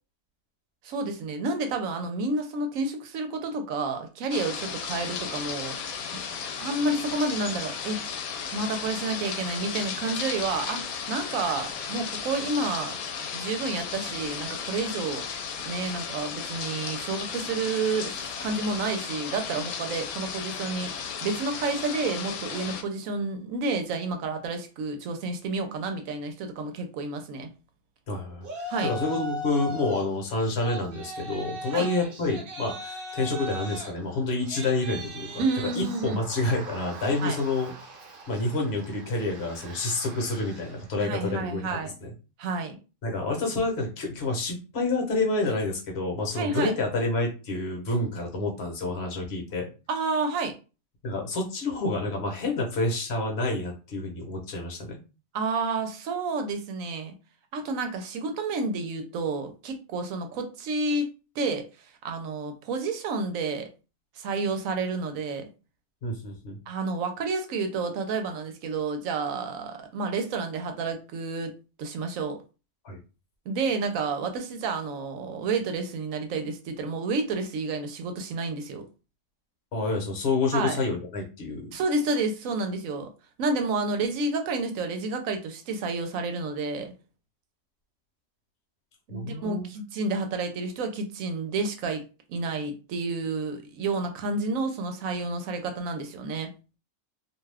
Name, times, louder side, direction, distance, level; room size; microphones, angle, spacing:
voice 1, 0.8-5.8 6.1-6.2 6.6-8.1 8.5-12.9 13.3-15.3 15.7-20.9 21.2-27.5 28.7-28.9 31.7-31.9 35.4-36.2 37.2-37.4 41.0-41.9 42.4-42.8 46.4-46.7 49.9-50.5 55.3-57.1 57.5-61.1 61.4-61.6 62.0-63.7 64.2-65.5 66.7-72.4 73.5-78.9 80.5-80.8 81.7-83.1 83.4-86.9 89.1-96.5, right 3 dB, 75° right, 1.0 m, -30 dB
sound 1, 4.3-22.8, left 6 dB, 85° left, 1.0 m, -35 dB
voice 2, 28.1-37.7 38.3-42.1 43.0-49.7 51.0-55.0 66.0-66.6 72.8-73.0 79.7-81.7 89.1-89.7, left 2 dB, 50° left, 1.1 m, -28 dB
Yell, 28.4-30.1 30.4-40.9, right 2 dB, 50° right, 0.7 m, -39 dB
2.6 x 2.3 x 3.3 m
omnidirectional pair, 1.4 m